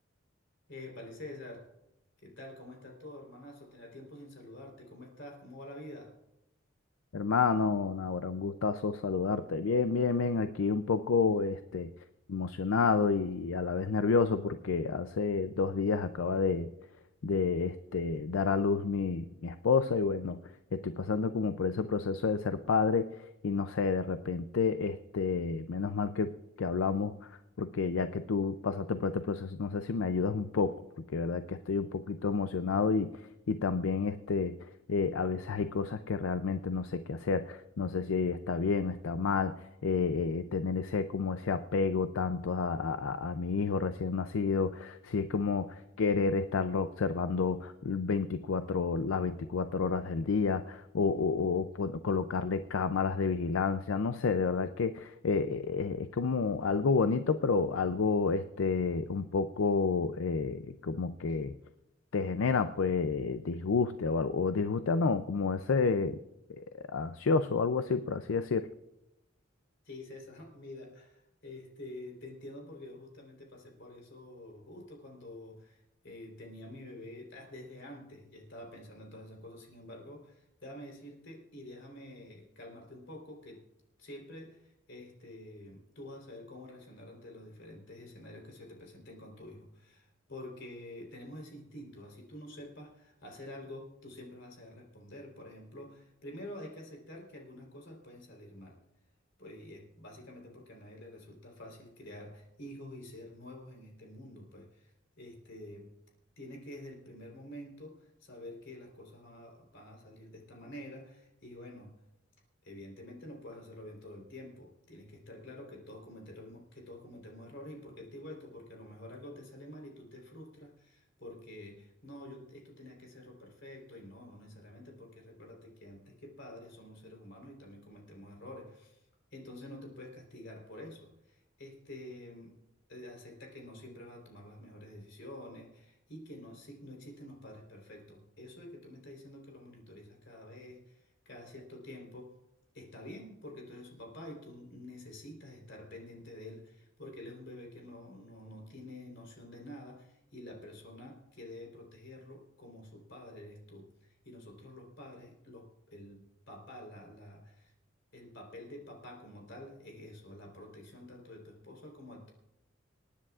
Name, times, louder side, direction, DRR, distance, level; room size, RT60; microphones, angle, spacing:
voice 1, 0.7-1.7 2.2-6.2 69.8-83.6 84.0-98.8 99.4-105.9 106.4-111.9 112.6-132.6 132.9-142.4 142.7-157.7 158.1-162.3, left 1 dB, 65° left, 0 dB, 3.8 m, -48 dB
voice 2, 7.1-11.9 12.3-16.7 17.2-20.4 20.7-26.3 26.6-30.7 31.1-61.5 62.1-66.2 66.5-66.6 66.9-68.7, left 4 dB, 85° left, 11 dB, 0.5 m, -30 dB
27.5 x 10.0 x 2.4 m, 0.89 s
head